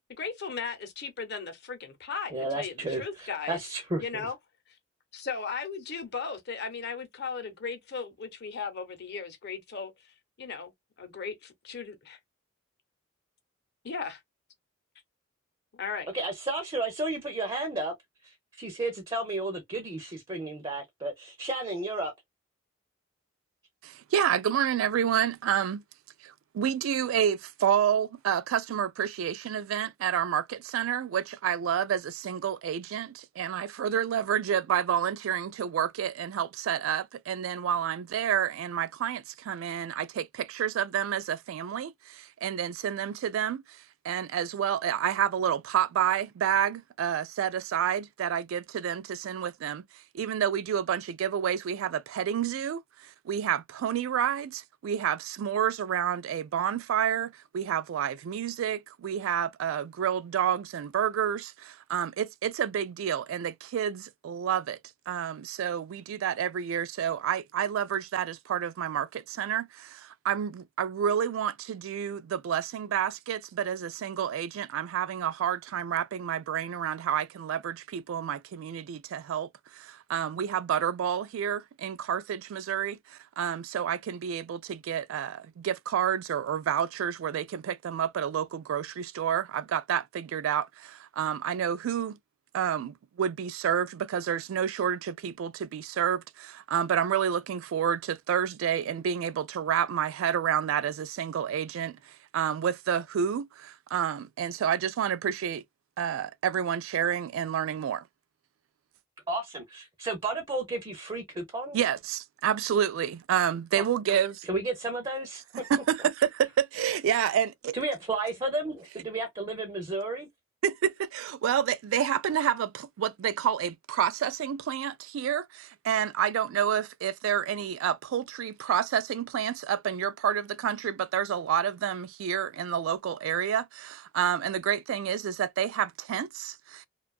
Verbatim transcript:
The Grateful mat is cheaper than the friggin' pie, yeah, to tell you true. the truth, guys. That's true. You know? So I would do both. I mean, I would call it a grateful, which we have over the years, grateful, you know, a grateful, yeah. All right. Okay, Sasha, I saw you put your hand up. She's here to tell me all the goodies she's bringing back. But Shannon, you're up. Yeah, good morning, everyone. Um, we do a fall uh, customer appreciation event at our market center, which I love as a single agent, and I further leverage it by volunteering to work it and help set up. And then while I'm there and my clients come in, I take pictures of them as a family and then send them to them. And as well, I have a little pop-by bag uh, set aside that I give to them to send with them. Even though we do a bunch of giveaways, we have a petting zoo, we have pony rides, we have s'mores around a bonfire, we have live music, we have uh, grilled dogs and burgers. Um, it's it's a big deal, and the kids love it. Um, so we do that every year. So I I leverage that as part of my market center. I'm I really want to do the blessing baskets, but as a single agent, I'm having a hard time wrapping my brain around how I can leverage people in my community to help. Um, we have Butterball here in Carthage, Missouri, um, so I can be able to get uh, gift cards or, or vouchers where they can pick them up at a local grocery store. I've got that figured out. Um, I know who um, would be served because there's no shortage of people to be served. Um, but I'm really looking forward to Thursday and being able to wrap my head around that as a single agent um, with the who. Um, and so I just want to appreciate uh, everyone sharing and learning more. Awesome. So Butterball give you free coupons? Yes, absolutely. Um, they will give. Can we get some of those? Yeah. And do we apply for them? Do we have to live in Missouri? Well, they, they happen to have a what they call a processing plant here, and I don't know if if there are any uh, poultry processing plants up in your part of the country, but there's a lot of them here in the local area. Um, and the great thing is, is that they have tents.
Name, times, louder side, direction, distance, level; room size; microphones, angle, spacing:
voice 1, 0.2-3.6 4.0-4.4 5.1-10.7 11.0-12.2 13.8-14.2 15.7-16.1, left 5 dB, 55° left, 0.7 m, -36 dB
voice 2, 2.3-4.3 16.1-17.9 18.2-22.1 109.3-111.8 114.5-115.4 117.7-120.3, right 2 dB, 25° right, 0.5 m, -32 dB
voice 3, 23.8-25.8 26.2-43.8 44.0-49.8 50.1-64.8 65.1-92.2 92.5-105.6 106.0-108.1 111.7-114.5 115.5-117.7 120.6-136.9, right 9 dB, 85° right, 0.3 m, -29 dB
2.6 x 2.3 x 2.2 m
head